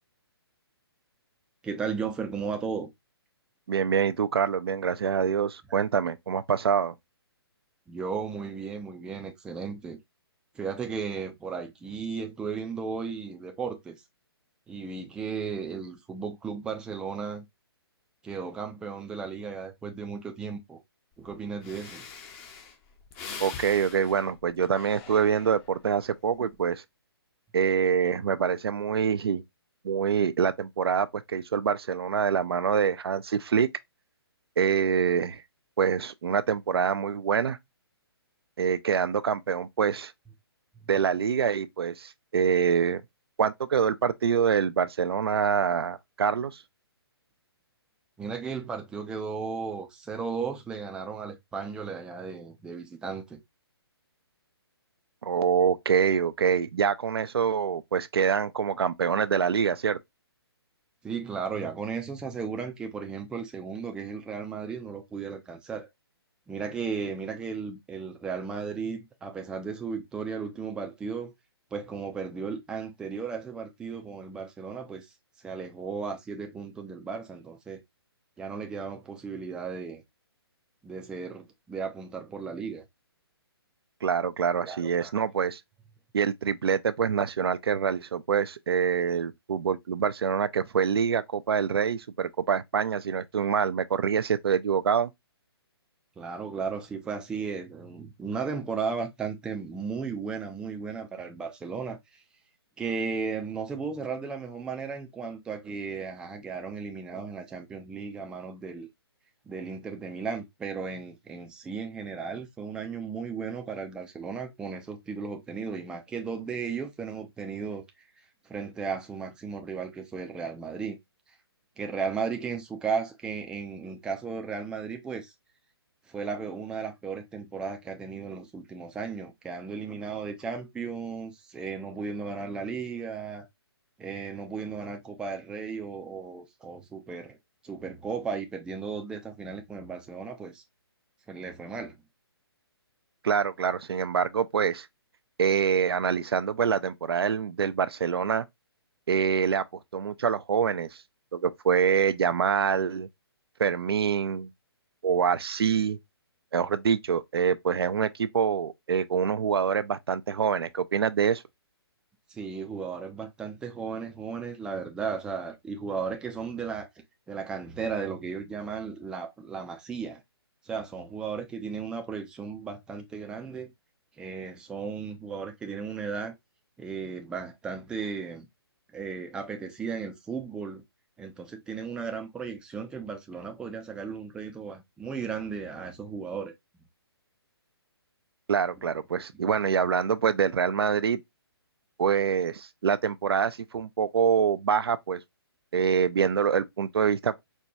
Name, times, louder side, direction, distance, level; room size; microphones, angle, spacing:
voice 1, 1.6-2.9 5.7-5.8 7.9-10.0 10.6-14.0 14.7-17.4 18.2-20.8 21.2-22.0 48.2-53.4 61.0-65.9 66.5-71.3 71.7-75.1 75.4-77.8 78.4-80.0 80.8-82.8 84.6-85.1 96.2-102.2 102.8-108.9 109.5-117.8 118.4-121.0 121.8-125.3 126.1-133.5 134.0-137.4 137.6-140.6 141.3-142.0 162.3-166.9 167.3-170.2 170.7-173.7 174.2-176.3 176.8-178.5 178.9-180.8 181.2-186.5, right 5 dB, 5° right, 0.4 m, -35 dB
voice 2, 3.7-6.9 23.4-26.8 27.5-29.4 29.8-33.7 34.6-35.4 35.8-37.6 38.6-40.1 40.9-43.0 43.4-46.6 55.2-60.0 84.0-85.6 86.1-95.1 143.2-144.9 145.4-148.4 149.1-149.6 149.9-150.9 151.3-153.1 153.6-154.5 155.0-156.0 156.5-161.4 188.5-191.2 192.0-195.2 195.7-197.4, right 7 dB, 70° right, 0.4 m, -25 dB
Breathing, 21.3-21.4 21.6-25.9 26.3-26.7, left 6 dB, 25° left, 0.7 m, -43 dB
4.4 x 2.2 x 2.5 m
figure-of-eight pair, 135°, 14 cm